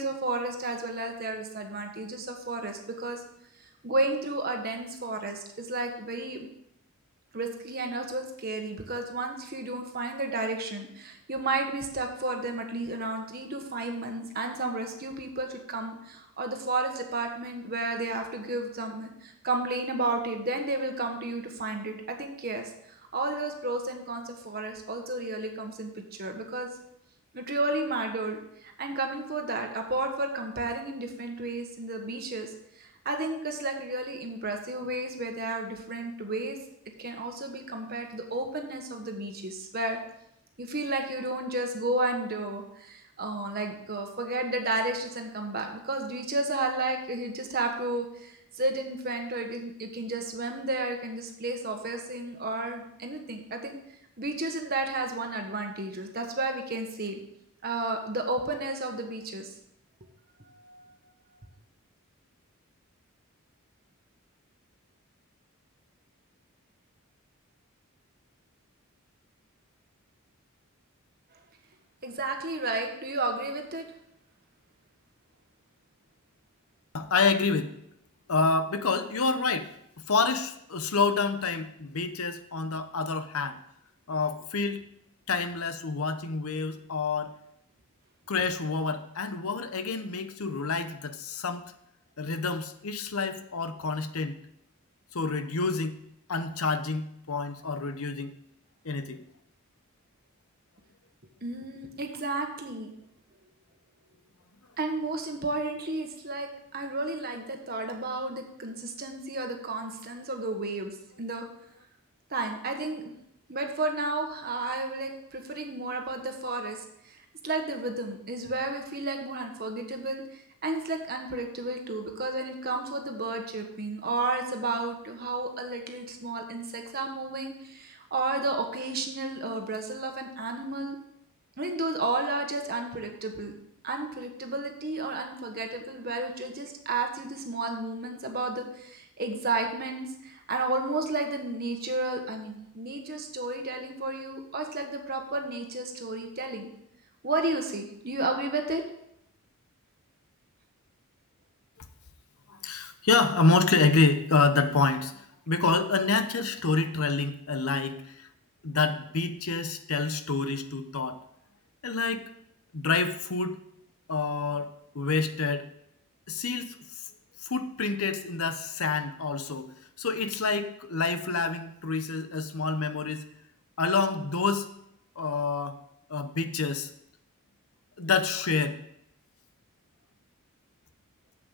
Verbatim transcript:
of forest as well as there are disadvantages of forest, because going through a dense forest is like very risky and also scary, because once if you don't find the direction, you might be stuck for them at least around three to five months, and some rescue people should come, or the forest department where they have to give some complain about it, then they will come to you to find it. I think yes, all those pros and cons of forest also really comes in picture, because it really mattered. And coming for that, apart for comparing in different ways in the beaches, I think it's like really impressive ways where there are different ways. It can also be compared to the openness of the beaches, where you feel like you don't just go and uh, uh, like uh, forget the directions and come back, because beaches are like you just have to sit in front, or you can, you can just swim there, you can just play surfacing or anything. I think beaches in that has one advantage. That's why we can say uh, the openness of the beaches. Exactly right. Do you agree with it? I agree with uh, because you are right. Forest slow down time. Beaches, on the other hand, uh, feel timeless. Watching waves or crash over and over again makes you realize that some rhythms, each life are constant. So reducing uncharging points or reducing anything. Mm, exactly. And most importantly, it's like I really like the thought about the consistency or the constants of the waves in the time. I think, but for now, I like preferring more about the forest. It's like the rhythm is where we feel like more unforgettable, and it's like unpredictable too, because when it comes with the bird chirping, or it's about how a little small insects are moving, or the occasional uh, bristle of an animal. I think those all are just unpredictable. Unpredictability or unforgettable, where it just adds you the small moments about the excitements, and almost like the natural, I mean, nature storytelling for you, or it's like the proper nature storytelling. What do you see? Do you agree with it? Yeah, I mostly agree uh, that points because a nature storytelling uh, like that beaches tell stories to thought, uh, like dry food or wasted seals f- footprinted in the sand also. So it's like life living traces, uh, small memories along those uh, uh, beaches that share.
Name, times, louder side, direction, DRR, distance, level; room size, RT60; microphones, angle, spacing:
voice 1, 0.0-3.2 3.8-6.5 7.3-26.7 27.3-32.5 32.8-36.6 37.0-40.0 40.6-53.8 54.2-57.2 57.6-59.5 60.6-61.0 72.0-73.8 101.4-102.9 104.8-111.4 112.3-113.0 113.5-117.2 117.4-131.0 131.6-133.5 133.8-146.7 147.2-148.8, right 2 dB, 45° right, 4 dB, 1.4 m, -32 dB
voice 2, 76.9-77.7 78.3-79.7 80.1-83.6 84.1-84.8 85.3-87.3 88.3-91.6 92.2-94.3 95.1-96.0 96.3-98.3 98.8-99.2 152.6-155.1 155.5-158.0 158.6-161.2 161.8-162.3 162.7-163.6 164.1-164.7 164.9-165.6 166.3-166.7 167.4-169.7 170.0-173.2 173.8-174.7 175.2-175.8 176.1-176.9 178.0-178.8, left 4 dB, 75° left, 10 dB, 0.8 m, -27 dB
7.7 x 7.5 x 6.6 m, 0.76 s
head